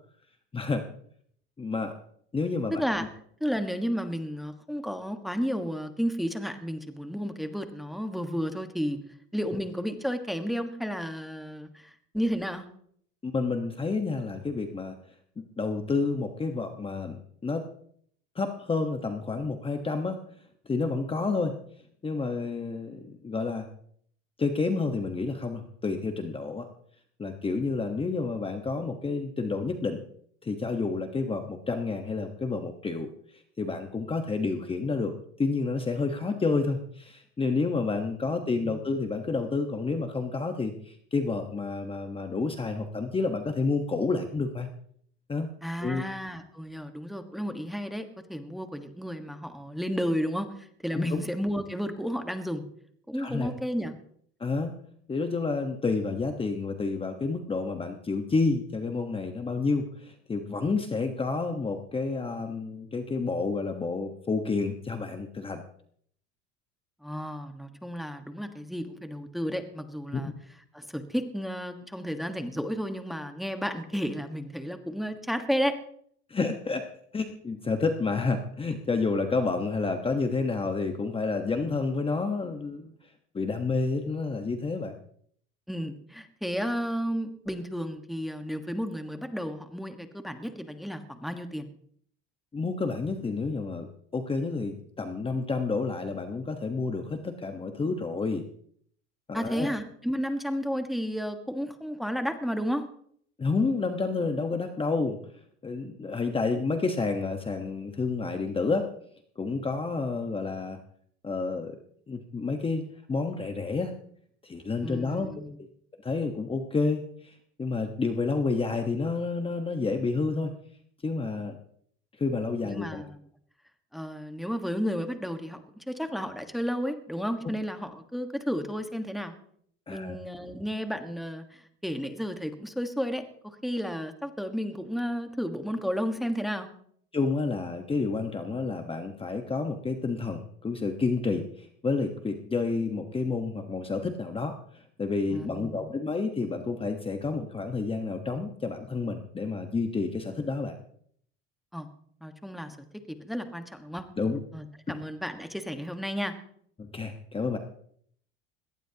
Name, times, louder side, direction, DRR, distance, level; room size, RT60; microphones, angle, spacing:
voice 1, 0.5-0.8 1.6-1.9 2.3-3.1 13.2-14.9 15.4-17.7 18.3-20.2 20.7-21.5 22.0-23.7 24.4-26.7 27.2-30.0 30.4-33.1 33.6-35.1 35.4-44.7 45.3-45.5 45.8-46.0 50.9-51.2 53.2-53.5 54.4-54.7 55.1-65.6 70.1-70.3 76.3-76.8 77.1-82.9 83.3-85.0 92.5-98.4 99.3-99.7 103.4-105.2 105.6-108.9 109.4-110.8 111.2-111.8 112.1-112.8 113.1-113.9 114.4-115.3 116.0-120.5 121.0-121.6 122.2-123.0 127.4-127.5 129.9-130.2 137.1-150.8 154.2-154.4 156.9-157.6, left 4 dB, 20° left, 6 dB, 1.2 m, -29 dB
voice 2, 2.7-3.0 3.4-9.0 9.3-12.7 45.6-52.6 53.1-53.9 67.0-70.3 70.7-75.8 85.7-91.7 99.3-102.8 114.8-115.6 122.6-123.2 123.9-129.3 129.9-136.7 145.3-145.9 151.7-151.9 152.2-154.1 154.5-156.3, equal, ahead, 6 dB, 1.4 m, -32 dB
20.5 x 18.0 x 2.9 m, 0.63 s
cardioid pair, 120°, 29 cm